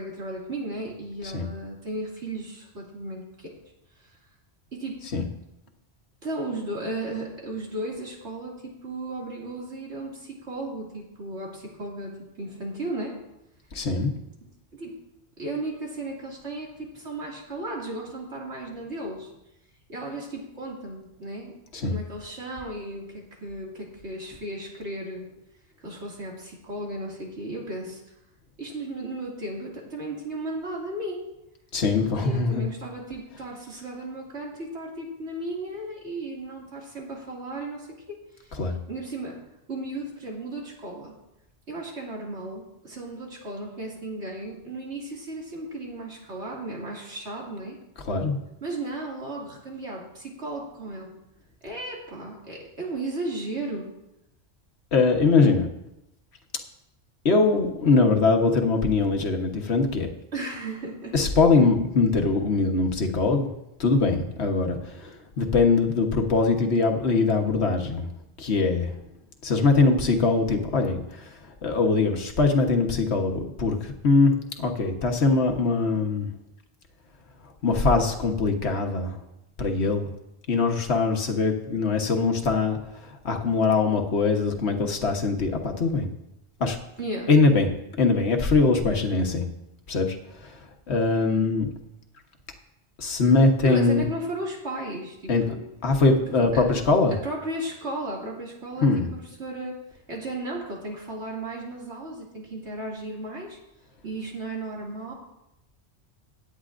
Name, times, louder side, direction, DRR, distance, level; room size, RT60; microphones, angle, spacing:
voice 1, 0.0-3.5 4.7-5.0 6.2-8.5 8.8-13.1 14.7-14.9 15.4-19.3 19.9-21.5 21.9-25.3 25.8-28.0 28.6-31.2 32.0-38.2 38.4-38.5 38.9-39.4 39.7-41.1 41.7-47.8 48.6-51.1 51.6-53.9 60.3-61.1 87.0-87.3 93.6-95.6 96.5-96.6 97.2-99.8 100.1-103.6 104.0-105.1, right 2 dB, 85° right, -3 dB, 2.8 m, -35 dB
voice 2, 13.7-14.1 21.7-21.9 31.7-32.6 38.6-38.8 48.0-48.4 54.9-55.7 57.2-60.1 61.1-63.5 63.8-68.1 68.4-68.9 69.4-76.3 77.6-79.1 79.6-80.1 80.5-86.1 86.6-86.8 87.3-87.7 88.0-89.4 89.9-91.7 93.0-94.0 95.3-95.4 95.8-97.1 98.8-99.1, left 3 dB, 70° left, 4 dB, 1.5 m, -22 dB
17.0 x 9.8 x 2.6 m, 0.88 s
omnidirectional pair, 1.1 m